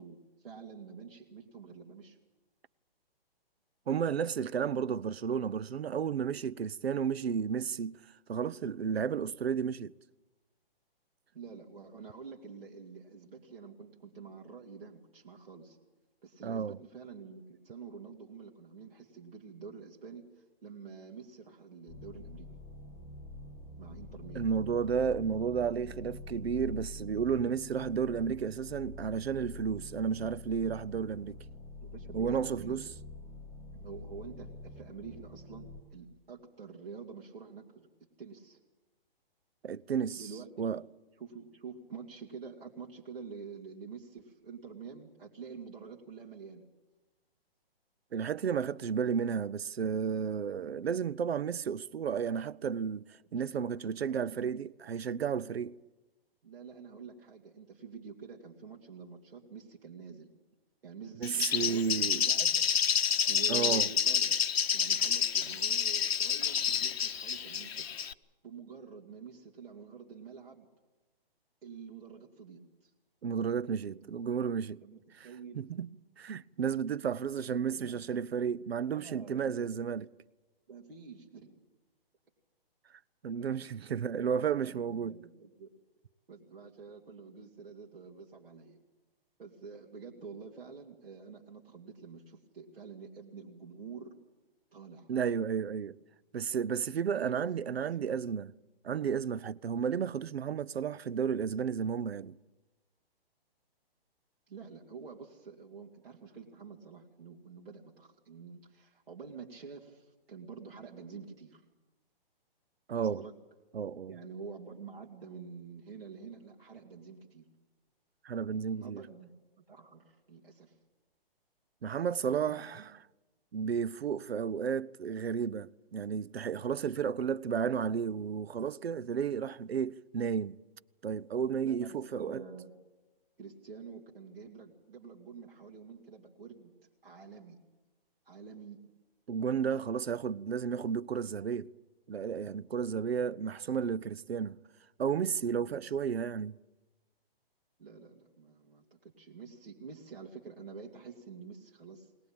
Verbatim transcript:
فعلا ما بانش قيمتهم غير لما مشوا. هما نفس الكلام برضه في برشلونة برشلونة أول ما مشي كريستيانو ومشي ميسي، فخلاص اللعيبة الأسطورية دي مشيت. لا لا، وانا اقول لك اللي, اللي اثبت لي، انا كنت كنت مع الراي ده، ما كنتش معاه خالص، بس اللي اثبت اه. لي فعلا ان كريستيانو ورونالدو هم اللي كانوا عاملين حس كبير للدوري الاسباني لما ميسي راح الدوري الامريكي مع انتر ميامي. الموضوع ده الموضوع ده عليه خلاف كبير، بس بيقولوا إن ميسي راح الدوري الأمريكي أساسا علشان الفلوس. أنا مش عارف ليه راح الدوري الأمريكي، يا باشا هو ناقصه بيلعب هناك. فلوس؟ هو, هو انت في امريكا اصلا الاكتر رياضه مشهوره هناك التنس التنس دلوقتي. و... شوف شوف ماتش كده، هات ماتش كده ل- ل- لميسي في انتر ميامي، هتلاقي المدرجات كلها مليانه. الحتة دي ما خدتش بالي منها، بس آه، لازم طبعا ميسي أسطورة يعني. حتى ال... الناس لو ما كانتش بتشجع الفريق دي هيشجعوا الفريق. لا لا، انا هقول لك حاجه، انت في فيديو كده كان في ماتش من الماتشات ميسي كان نازل، يعني ميسي ميسي خلاص اتلعب اه. وخارج، يعني خلص، يعني ايه، صغير في الدقيقه كانت حوالي ثمانين كده، بمجرد ما ميسي طلع من ارض الملعب المدرجات فضيت. المدرجات مشيت والجمهور مشي. انت متخيل؟ الناس بتدفع فلوس عشان ميسي مش عشان الفريق، ما عندهمش اه، انتماء زي الزمالك. ما فيش. ما عندهمش انتماء، الوفاء مش موجود. بس بقى عشان كل ما بجوز السيره ديت بيصعب عليا، بس بجد والله فعلا، آه، انا انا اتخضيت لما شفت فعلا يا ابن الجمهور طالع. ايوه ايوه ايوه. بس بس في بقى، انا عندي انا عندي ازمه عندي ازمه في حته. هم ليه ما خدوش محمد صلاح في الدوري الاسباني زي ما هم يعني؟ لا لا، هو بص، هو انت عارف مشكله محمد صلاح انه انه بدا متخ... إن عقبال ما اتشاف كان برضه حرق بنزين كتير. وصل اه لك؟ اه اه. يعني هو عقبال ما عدى من هنا لهنا، لا حرق بنزين كتير، احنا بنزين كتير. نضج متاخر للاسف. محمد صلاح بيفوق في اوقات غريبه يعني. تح- خلاص الفرقه كلها بتبقى عينه عليه وخلاص كده، تلاقيه راح ايه نايم. طيب اول ما لا يجي لا، يفوق في بس اوقات. آه، كريستيانو كان جايب لك جاب لك جول من حوالي يومين كده، باكورد عالمي عالمي. الجون ده خلاص هياخد، لازم ياخد بيه الكرة الذهبية. لا لا يعني الكرة الذهبية محسومة لكريستيانو أو ميسي لو فاق شوية يعني. لا لا لا، ما, ما اعتقدش. ميسي ميسي على فكره، انا بقيت احس ان ميسي خلاص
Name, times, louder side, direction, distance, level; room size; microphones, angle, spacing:
voice 1, 0.0-2.2 4.5-4.7 11.3-15.8 16.2-22.5 23.8-24.5 31.8-32.8 33.7-37.9 38.2-38.6 40.1-40.8 41.2-46.6 53.2-54.5 56.4-60.3 60.8-62.6 63.3-64.4 64.7-67.9 68.4-70.7 71.6-72.9 74.0-74.1 74.8-75.7 77.5-78.0 78.8-79.9 80.7-81.6 84.6-85.7 86.3-88.8 89.4-94.1 94.7-95.1 96.9-98.1 104.5-111.6 113.0-113.3 114.1-117.4 118.7-120.8 122.2-122.9 131.6-132.7 133.4-136.7 137.0-137.6 138.2-138.8 143.2-143.4 145.5-145.9 147.8-152.1, right 5 dB, 70° right, 2.8 m, -48 dB
voice 2, 3.9-8.0 8.3-9.9 16.4-16.8 24.3-31.4 32.1-32.8 39.6-40.2 40.6-40.8 48.1-53.1 53.3-55.8 61.2-62.2 63.5-63.9 73.2-74.8 75.2-75.3 75.6-75.9 76.2-80.1 83.2-85.2 95.1-96.0 96.3-98.5 98.8-102.4 112.9-113.2 113.7-114.1 118.2-119.0 121.8-123.0 123.5-130.6 131.0-132.4 139.3-141.7 142.1-144.6 145.0-146.5, right 7 dB, 90° right, 0.8 m, -32 dB
sound 1, 21.9-35.8, left 2 dB, ahead, 1.5 m, -46 dB
Bird, 61.2-68.1, left 7 dB, 85° left, 0.9 m, -29 dB
21.5 x 19.5 x 8.8 m
hypercardioid pair, 175°, 30 cm